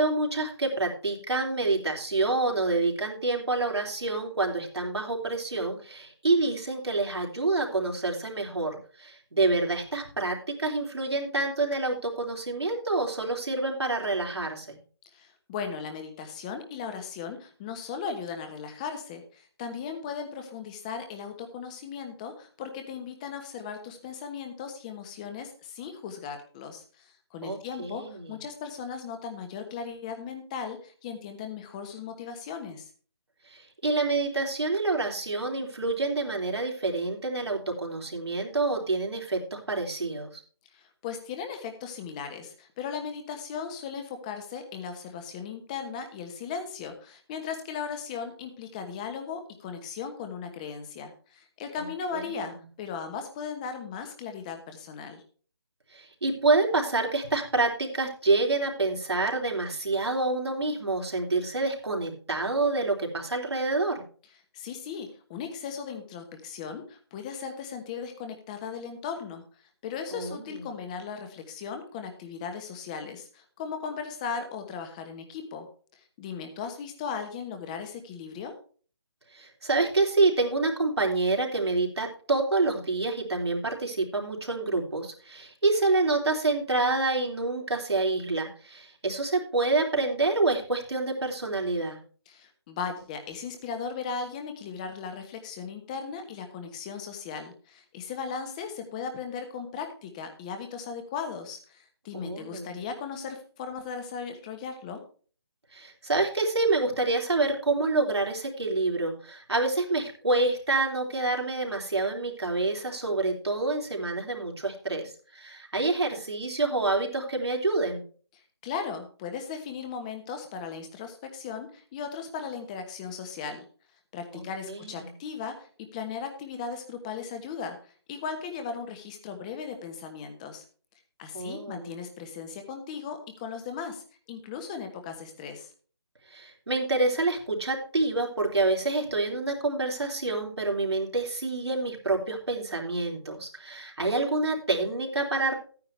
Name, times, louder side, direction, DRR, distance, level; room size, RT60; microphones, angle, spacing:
voice 1, 0.0-14.8 27.4-28.4 33.5-40.4 51.8-52.5 55.9-64.0 70.1-70.7 79.3-92.0 102.1-102.8 105.7-118.0 124.3-125.1 131.3-131.9 136.3-145.6, right 3 dB, 80° right, 1 dB, 3.2 m, -27 dB
voice 2, 15.1-32.9 40.7-55.2 64.5-69.4 69.8-75.7 75.9-78.6 92.3-105.0 118.6-123.6 124.1-130.6 131.2-134.0 134.3-135.7, left 6 dB, 15° left, 6 dB, 1.2 m, -37 dB
12.5 x 9.6 x 3.3 m, 0.40 s
figure-of-eight pair, 160°, 14 cm